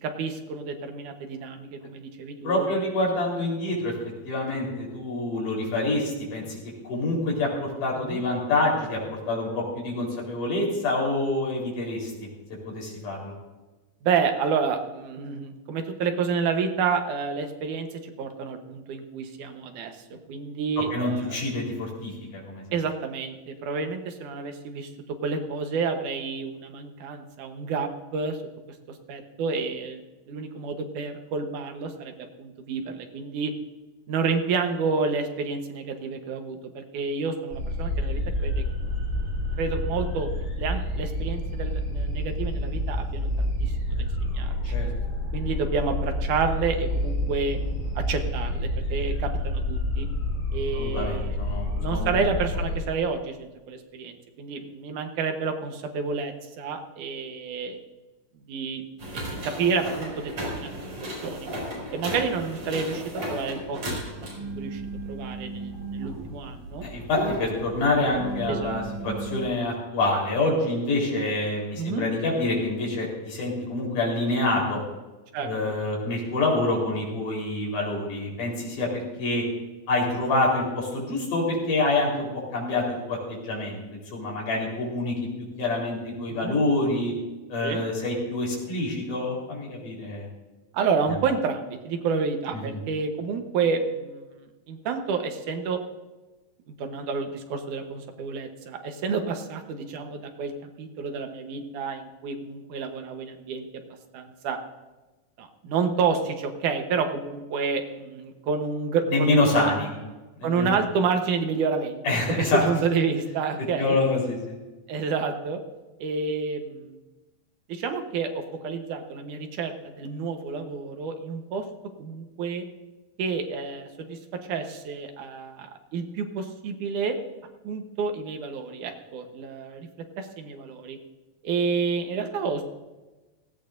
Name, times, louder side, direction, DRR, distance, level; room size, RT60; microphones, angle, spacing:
voice 1, 0.0-2.7 8.0-8.2 14.0-19.9 20.3-21.4 22.7-24.9 25.2-28.4 29.1-30.0 30.3-33.5 34.1-38.6 39.6-40.3 40.6-44.7 45.3-47.6 48.0-50.1 50.5-51.4 51.8-57.8 58.5-58.9 59.3-60.7 61.2-61.5 61.9-63.8 64.2-66.9 68.5-69.2 71.8-72.0 75.3-75.8 86.3-86.6 87.6-87.9 90.7-94.3 94.7-95.8 96.8-100.5 100.8-103.8 104.1-104.6 105.4-109.7 110.4-112.0 112.4-114.0 114.9-115.6 116.0-117.0 117.7-121.6 122.0-122.6 123.2-124.2 124.5-127.2 127.6-129.9 130.2-131.0 131.4-132.6, right 5 dB, 75° right, 5 dB, 2.6 m, -29 dB
voice 2, 2.4-3.9 4.3-9.0 9.3-12.3 12.7-13.4 20.9-22.6 44.7-44.9 50.7-52.1 66.8-74.8 75.4-79.4 79.9-82.3 82.5-85.2 85.6-87.1 87.5-90.3 91.2-91.3 92.5-92.8 109.1-109.9 110.4-110.7 112.0-112.7 113.8-114.6, left 2 dB, 80° left, -2 dB, 5.7 m, -26 dB
sound 1, 37.5-52.8, left 1 dB, 15° left, 4.6 m, -28 dB
sound 2, 59.0-69.5, right 1 dB, 55° right, 7.1 m, -35 dB
18.5 x 16.5 x 2.6 m, 1.1 s
omnidirectional pair, 3.6 m